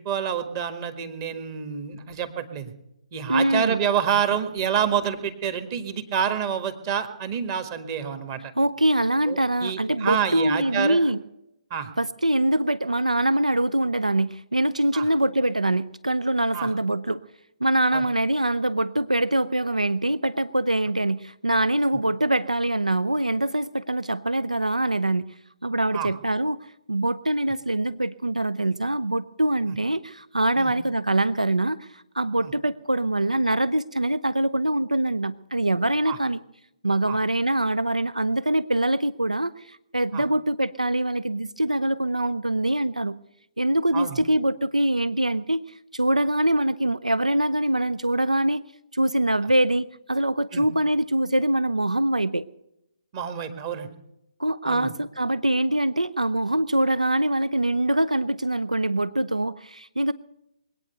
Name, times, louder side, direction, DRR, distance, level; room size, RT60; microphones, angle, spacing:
voice 1, 0.0-2.7 3.1-8.5 9.3-11.0 11.7-11.9 14.9-15.1 16.5-16.7 17.9-18.0 25.9-26.1 29.7-29.8 30.6-30.7 32.4-32.5 36.1-36.2 37.1-37.2 40.1-40.2 43.9-44.2 50.5-50.7 53.1-53.9 54.6-54.9, right 8 dB, 30° right, 9 dB, 1.6 m, -28 dB
voice 2, 3.3-3.8 8.6-11.2 12.0-17.2 17.6-25.3 25.6-26.6 26.9-36.4 36.8-43.2 43.6-48.6 48.9-52.4 54.4-60.1, right 1 dB, 85° right, 17 dB, 0.5 m, -24 dB
22.0 x 9.2 x 6.8 m, 0.85 s
figure-of-eight pair, 135°, 4 cm